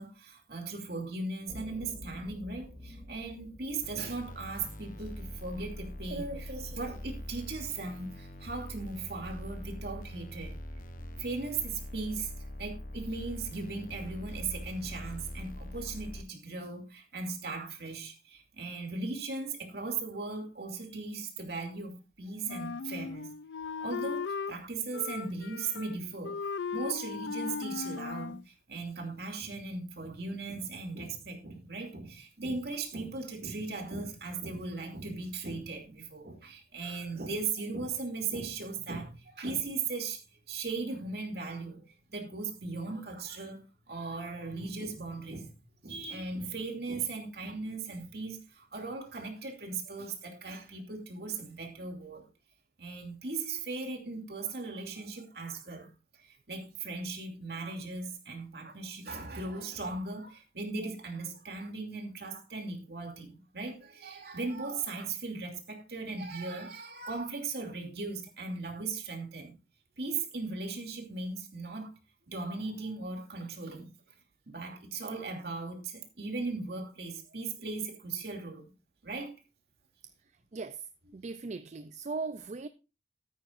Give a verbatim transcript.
uh, through forgiveness and understanding, right? And peace does not ask people to forget their pain, but it teaches them how to move forward without hatred. Fairness is peace, like it means giving everyone a second chance, an opportunity to grow and start fresh. And religions across the world also teach the value of peace and fairness. Although practices and beliefs may differ, most religions teach love and compassion and forgiveness and respect, right? They encourage people to treat others as they would like to be treated before. And this universal message shows that peace is a sh- shared human value that goes beyond cultural or religious boundaries. And fairness and kindness and peace are all connected principles that guide people towards a better world. And peace is fair in personal relationship as well. Like friendship, marriages, and partnerships grow stronger when there is understanding and trust and equality, right? When both sides feel respected and heard, conflicts are reduced and love is strengthened. Peace in relationship means not dominating or controlling, but it's all about, even in workplace, peace plays a crucial role, right? Yes, definitely. So, wait.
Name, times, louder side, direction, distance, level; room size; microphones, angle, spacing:
voice 1, 0.0-10.5 11.2-23.3 23.8-26.3 26.7-40.2 40.5-45.5 45.8-52.3 52.8-55.9 56.2-69.5 70.0-71.9 72.3-73.8 74.5-78.6 79.0-79.3, right 3 dB, 60° right, 2.7 m, -38 dB
sound 1, 1.5-5.8, left 1 dB, 10° left, 4.5 m, -49 dB
sound 2, 3.8-16.2, left 1 dB, 50° left, 1.0 m, -43 dB
Wind instrument woodwind instrument, 22.5-24.6 24.9-26.0 26.2-28.4, left 5 dB, 85° left, 0.4 m, -37 dB
voice 2, 80.5-80.9 81.1-82.7, right 4 dB, 40° right, 0.4 m, -38 dB
14.0 x 9.2 x 2.5 m
head